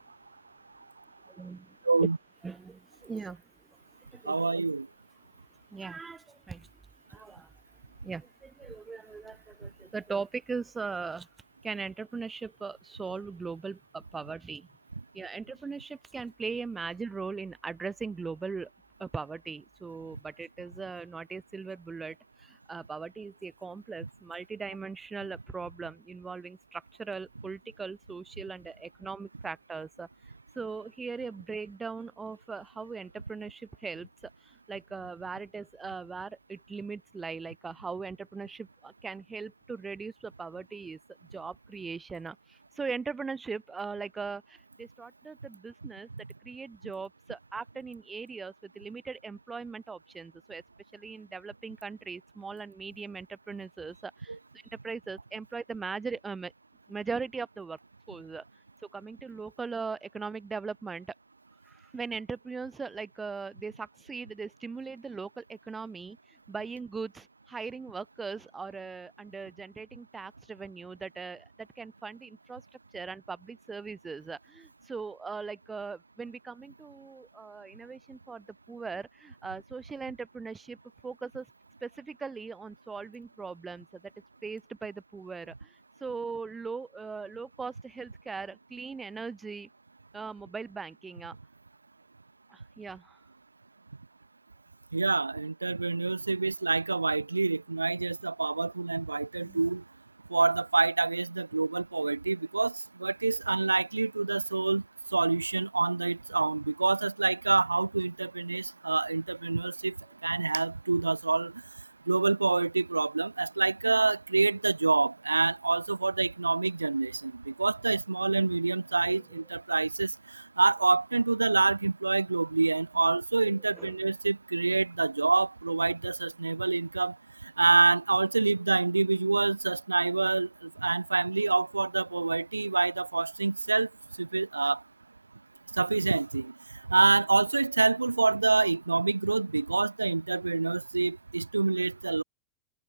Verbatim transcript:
Yeah, How are you? yeah, right. Yeah. The topic is uh, can entrepreneurship uh, solve global uh, poverty? Yeah, entrepreneurship can play a major role in addressing global uh, poverty. So, but it is uh, not a silver bullet. Uh, poverty is a complex, multidimensional problem involving structural, political, social, and economic factors. Uh, so, here a breakdown of uh, how entrepreneurship helps, like uh, where it is, uh, where it limits lie, like uh, how entrepreneurship uh, can help to reduce the poverty is job creation. So, entrepreneurship, uh, like uh, they started the business that create jobs uh, often in areas with limited employment options. So, especially in developing countries, small and medium entrepreneurs, uh, so enterprises employ the major, uh, ma- majority of the workforce. So, coming to local uh, economic development, when entrepreneurs uh, like uh, they succeed, they stimulate the local economy, buying goods, hiring workers, or uh, and uh, generating tax revenue that uh, that can fund infrastructure and public services. So uh, like uh, when we coming to uh, innovation for the poor, uh, social entrepreneurship focuses specifically on solving problems that is faced by the poor. So low uh, low cost healthcare, clean energy, uh, mobile banking. Uh, yeah. Yeah, entrepreneurship is like a widely recognized as the powerful and vital tool for the fight against the global poverty because what is unlikely to the sole solution on the its own because it's like uh, how to entrepreneurs uh, entrepreneurship can help to the solve global poverty problem as like uh, create the job and also for the economic generation because the small and medium sized enterprises are often to the large employee globally and also entrepreneurship create the job provide the sustainable income and also leave the individual sustainable and family out for the poverty by the fostering self uh, sufficiency and also it's helpful for the economic growth because the entrepreneurship stimulates the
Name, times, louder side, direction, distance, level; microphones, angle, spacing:
voice 1, 1.3-1.8 2.4-3.4 4.1-4.4 5.7-6.7 7.1-7.5 8.0-11.3 11.6-14.7 15.1-18.7 19.0-30.1 30.6-34.1 34.7-41.0 41.3-46.1 46.4-50.6 50.9-54.4 54.7-56.5 56.9-57.8 58.1-58.4 58.9-61.1 61.7-66.2 66.5-72.6 72.9-80.8 81.0-81.5 81.8-84.0 84.4-85.7 86.0-89.7 90.1-91.4 92.5-93.2 99.4-99.6 119.0-119.2 123.5-124.0, right 4 dB, 15° right, 0.3 m, -39 dB
voice 2, 1.9-2.2 4.3-4.9 94.9-99.8 100.3-102.7 103.0-104.8 105.1-109.9 110.2-111.5 112.1-120.1 120.6-127.1 127.6-130.5 130.8-133.9 134.2-134.8 135.8-136.5 136.9-142.2, right 3 dB, 80° right, 0.5 m, -26 dB
figure-of-eight pair, 90°, 0 cm